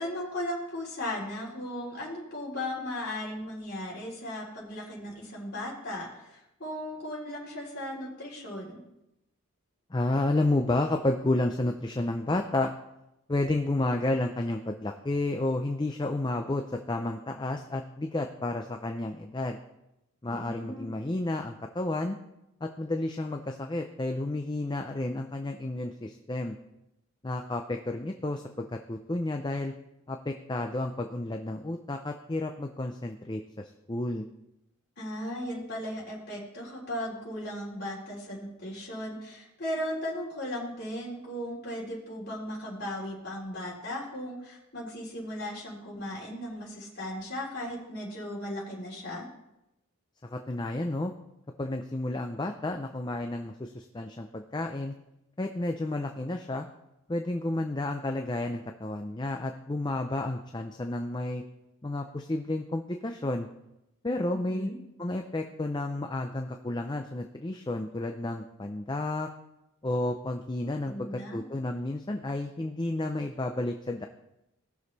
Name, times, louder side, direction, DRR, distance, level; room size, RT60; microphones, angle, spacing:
voice 1, 0.0-8.8 20.3-21.0 35.0-49.3 64.3-64.8 70.8-71.4, left 1 dB, 45° left, -5 dB, 3.7 m, -37 dB
voice 2, 9.9-12.7 13.3-19.6 20.2-22.2 22.6-26.5 27.2-29.7 30.1-34.3 50.2-51.1 51.6-54.9 55.4-56.7 57.1-61.4 61.8-63.5 64.0-64.7 65.0-69.3 69.8-74.1, left 2 dB, 20° left, 4 dB, 0.5 m, -31 dB
18.5 x 6.4 x 4.1 m, 0.89 s
head